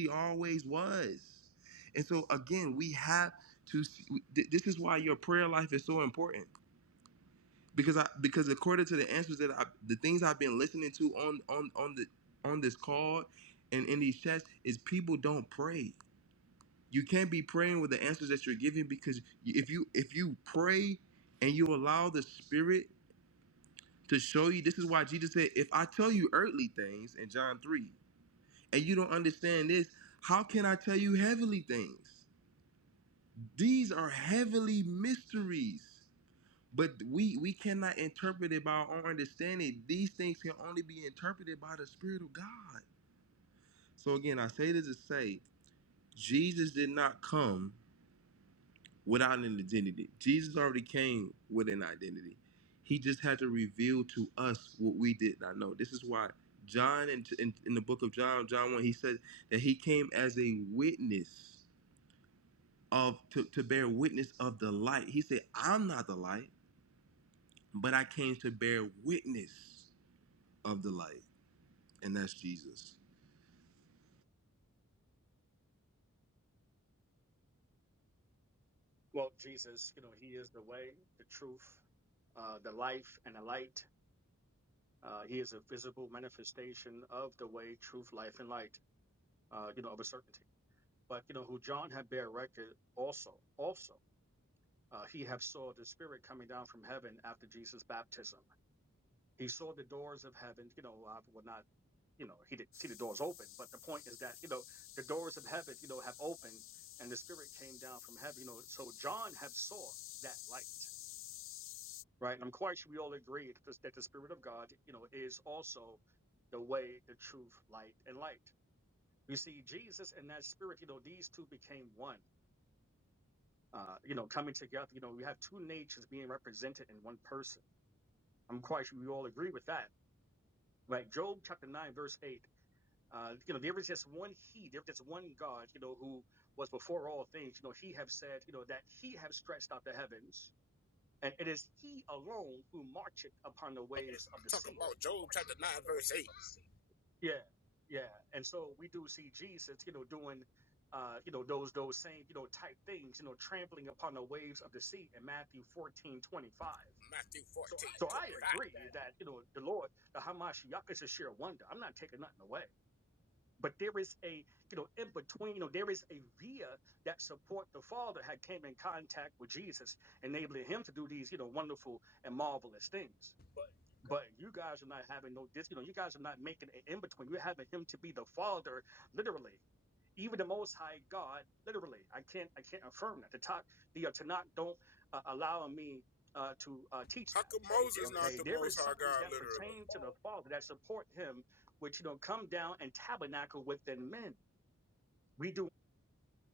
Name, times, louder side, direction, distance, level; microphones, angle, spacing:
voice 1, 0.0-1.4 1.7-6.5 7.7-12.1 12.4-15.9 16.9-21.0 21.4-22.9 24.1-27.9 28.7-32.0 33.4-35.9 36.7-42.8 44.1-45.4 46.2-47.7 49.1-52.3 52.9-56.3 56.6-61.6 62.9-66.5 67.7-69.8 70.6-71.2 72.0-72.9, right 5 dB, 65° right, 0.7 m, -34 dB
voice 2, 79.1-81.0 81.3-81.8 82.3-83.9 85.0-88.7 89.5-90.2 91.1-94.0 94.9-98.4 99.4-101.6 102.2-106.6 107.0-109.9 110.2-110.9 112.2-116.0 116.5-118.4 119.3-122.2 123.7-127.6 128.5-129.9 130.9-132.4 133.1-136.2 136.6-140.5 141.2-144.8 147.2-147.5 147.9-150.4 150.9-156.9 158.0-162.7 163.6-166.8 167.1-173.3 174.0-179.6 180.2-186.0 186.3-187.4 188.0-189.3 189.6-194.4 195.4-195.7, right 1 dB, 10° right, 2.6 m, -46 dB
sound 1, 102.7-112.0, left 15 dB, 65° left, 3.1 m, -52 dB
voice 3, 144.1-146.6 157.1-158.0 158.4-158.8 173.6-173.7 187.3-190.1, left 6 dB, 45° left, 1.5 m, -40 dB
head